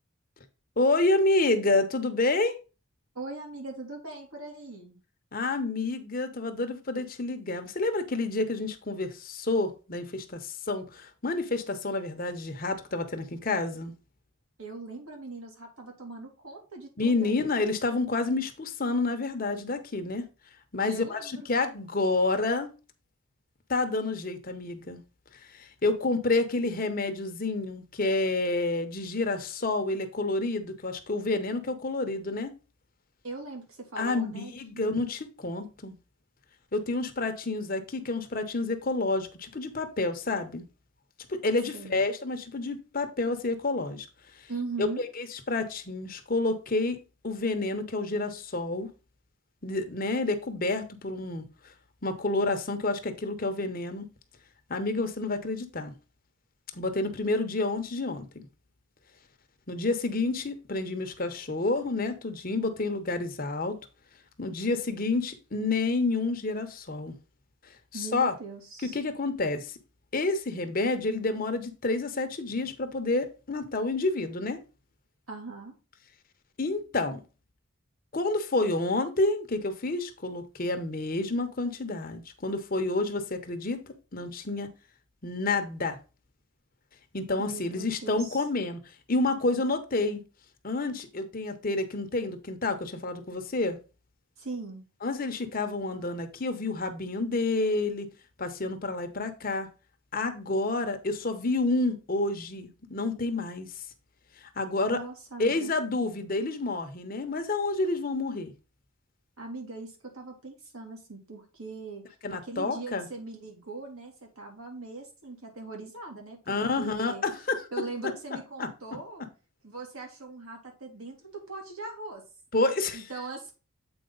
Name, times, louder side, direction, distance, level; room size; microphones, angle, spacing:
voice 1, 0.8-2.5 5.3-13.9 17.0-20.3 20.7-22.7 23.7-25.0 25.4-32.5 34.0-35.9 36.7-40.6 41.3-44.1 44.3-44.5 44.8-47.0 47.2-48.9 49.6-51.7 52.0-54.1 54.7-55.9 56.7-58.5 59.7-63.8 64.4-67.1 67.6-68.3 68.8-69.8 70.1-74.6 76.6-77.2 78.1-83.8 84.1-84.7 85.2-86.0 87.1-88.8 89.1-90.2 90.6-93.8 95.0-98.1 98.4-99.7 100.1-103.7 104.4-105.0 105.4-108.5 112.2-113.1 116.5-117.6 118.0-118.1 118.6-118.7 122.5-123.0, left 2 dB, 40° left, 0.9 m, -29 dB
voice 2, 3.1-5.0 14.6-17.5 20.9-21.5 33.2-34.8 41.7-42.0 44.5-45.0 67.9-69.0 75.3-75.8 87.4-88.4 94.4-94.8 104.8-105.7 109.4-112.0 112.4-117.2 117.7-119.2 119.6-122.2 122.9-123.5, right 3 dB, 80° right, 2.5 m, -40 dB
7.8 x 4.5 x 3.9 m
head